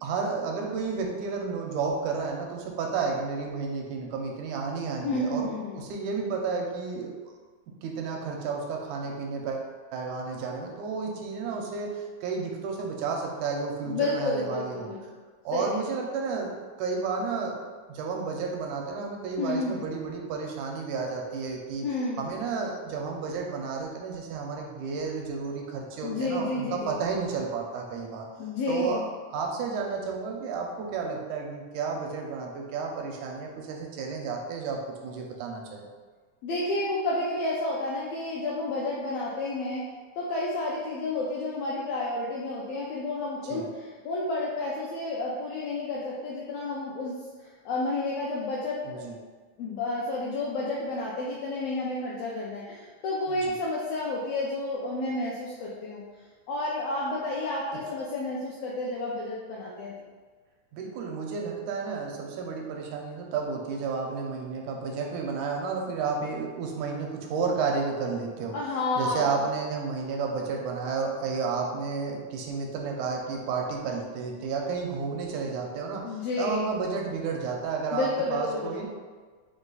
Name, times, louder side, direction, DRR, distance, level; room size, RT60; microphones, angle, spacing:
voice 1, 0.0-7.1 7.8-14.9 15.5-17.6 17.9-21.9 22.2-28.3 28.7-29.1 29.3-35.8 43.4-43.6 48.8-49.2 53.3-53.4 60.7-68.5 69.0-78.9, right 5 dB, 85° right, 1 dB, 2.0 m, -32 dB
voice 2, 5.0-5.8 13.9-15.0 15.5-15.9 19.4-19.8 21.8-22.2 26.0-27.0 28.4-29.0 36.4-49.0 49.6-56.0 56.5-59.9 68.5-69.4 76.0-76.7 77.9-78.9, left 2 dB, 90° left, -5 dB, 1.4 m, -31 dB
5.0 x 2.3 x 3.9 m, 1.5 s
omnidirectional pair, 3.5 m